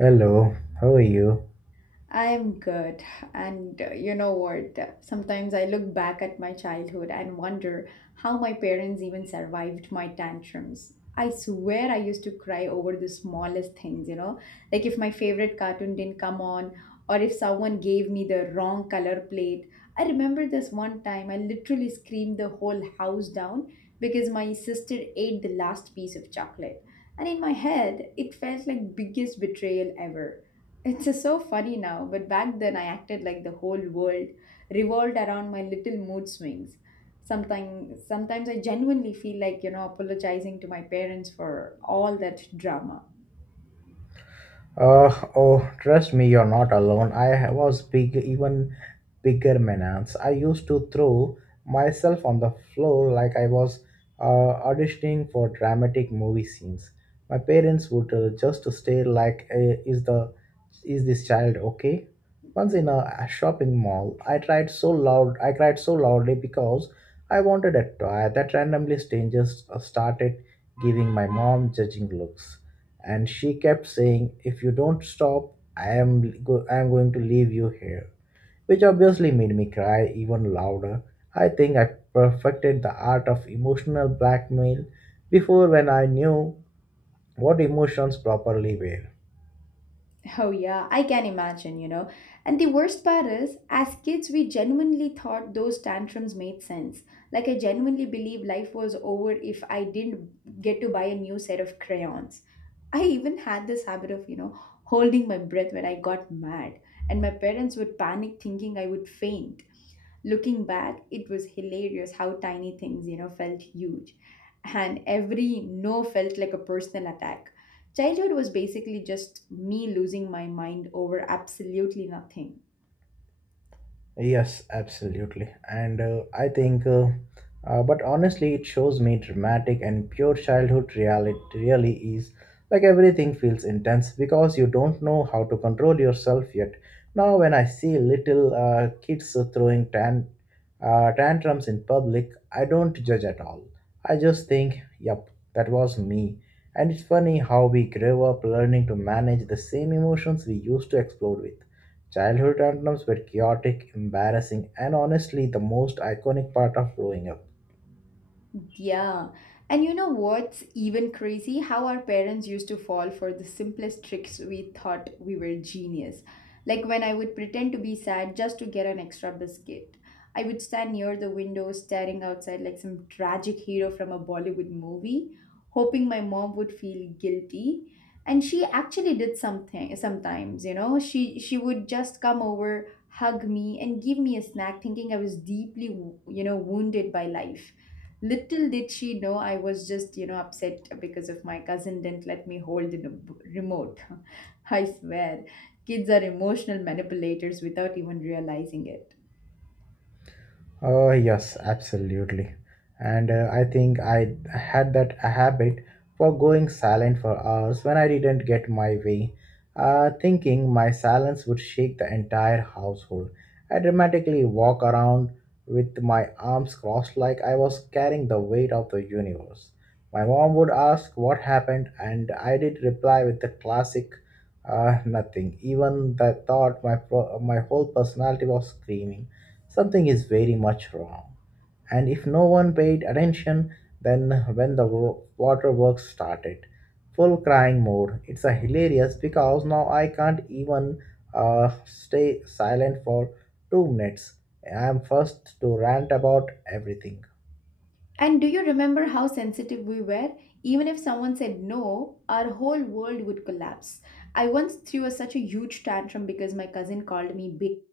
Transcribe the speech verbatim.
Hello, how are you? I'm good. And uh, you know what? Sometimes I look back at my childhood and wonder how my parents even survived my tantrums. I swear I used to cry over the smallest things, you know, like if my favorite cartoon didn't come on or if someone gave me the wrong color plate. I remember this one time I literally screamed the whole house down because my sister ate the last piece of chocolate. And in my head, it felt like biggest betrayal ever. It's uh, so funny now, but back then I acted like the whole world revolved around my little mood swings. Sometimes, sometimes I genuinely feel like, you know, apologizing to my parents for all that drama. Uh, oh, trust me, you're not alone. I ha- was big, even bigger menace. I used to throw myself on the floor like I was uh, auditioning for dramatic movie scenes. My parents would uh, just stare like, uh, "Is the is this child okay?" Once in a, a shopping mall, I tried so loud. I cried so loudly because I wanted a toy that randomly strangers uh, started giving my mom judging looks, and she kept saying, "If you don't stop, I am go- I am going to leave you here," which obviously made me cry even louder. I think I perfected the art of emotional blackmail before when I knew what emotions properly were. Oh, yeah, I can imagine, you know. And the worst part is, as kids, we genuinely thought those tantrums made sense. Like, I genuinely believe life was over if I didn't get to buy a new set of crayons. I even had this habit of, you know, holding my breath when I got mad, and my parents would panic thinking I would faint. Looking back, it was hilarious how tiny things, you know, felt huge. And every no felt like a personal attack. Childhood was basically just me losing my mind over absolutely nothing. Yes, absolutely. And uh, I think, uh, uh, but honestly, it shows me dramatic and pure childhood reality really is like everything feels intense because you don't know how to control yourself yet. Now, when I see little uh, kids uh, throwing tan- uh, tantrums in public, I don't judge at all. I just think, yup, that was me. And it's funny how we grew up learning to manage the same emotions we used to explode with. Childhood tantrums were chaotic, embarrassing, and honestly the most iconic part of growing up. Yeah. And you know what's even crazy? How our parents used to fall for the simplest tricks we thought we were genius. Like when I would pretend to be sad just to get an extra biscuit. I would stand near the window staring outside like some tragic hero from a Bollywood movie, hoping my mom would feel guilty. And she actually did something sometimes, you know. She she would just come over, hug me, and give me a snack, thinking I was deeply, you know, wounded by life. Little did she know I was just, you know, upset because of my cousin didn't let me hold the b- remote. I swear, kids are emotional manipulators without even realizing it. Uh, yes, absolutely. And uh, I think I had that habit for going silent for hours when I didn't get my way, uh, thinking my silence would shake the entire household. I dramatically walk around with my arms crossed like I was carrying the weight of the universe. My mom would ask what happened, and I did reply with the classic uh, nothing. Even the thought my, pro- my whole personality was screaming. Something is very much wrong. And if no one paid attention, then when the wo- waterworks started, full crying mode, it's a hilarious because now I can't even uh, stay silent for two minutes. I'm first to rant about everything. And do you remember how sensitive we were? Even if someone said no, our whole world would collapse. I once threw a, such a huge tantrum because my cousin called me big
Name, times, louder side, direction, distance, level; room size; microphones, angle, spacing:
voice 1, 0.0-1.4 44.3-48.9 49.2-51.3 51.7-53.8 54.2-56.9 57.3-60.3 60.8-62.0 62.6-66.9 67.3-70.3 70.8-72.6 73.0-75.4 75.8-78.0 78.7-81.0 81.3-84.9 85.3-86.6 87.4-89.0 124.2-127.2 127.6-140.3 140.8-142.3 142.5-143.6 144.0-145.2 145.5-146.3 146.7-151.5 152.1-157.4 200.8-202.5 203.0-205.8 206.2-209.3 209.8-213.3 213.7-215.3 215.7-219.7 220.1-224.0 224.6-229.3 229.8-231.2 231.9-236.5 237.2-241.0 241.3-243.3 243.7-244.3 244.7-245.3 245.6-247.2, right 1 dB, 5° right, 0.5 m, -21 dB
voice 2, 2.1-10.8 11.2-23.7 24.0-26.7 27.2-30.3 30.8-36.7 37.3-43.0 62.4-62.5 90.2-102.3 102.9-106.7 107.1-109.5 110.2-117.4 118.0-122.5 158.5-175.3 175.7-177.8 178.3-187.7 188.2-199.0 248.2-250.3 250.6-257.7, left 3 dB, 25° left, 1.8 m, -28 dB
9.8 x 6.1 x 3.0 m
cardioid pair, 90°, 30 cm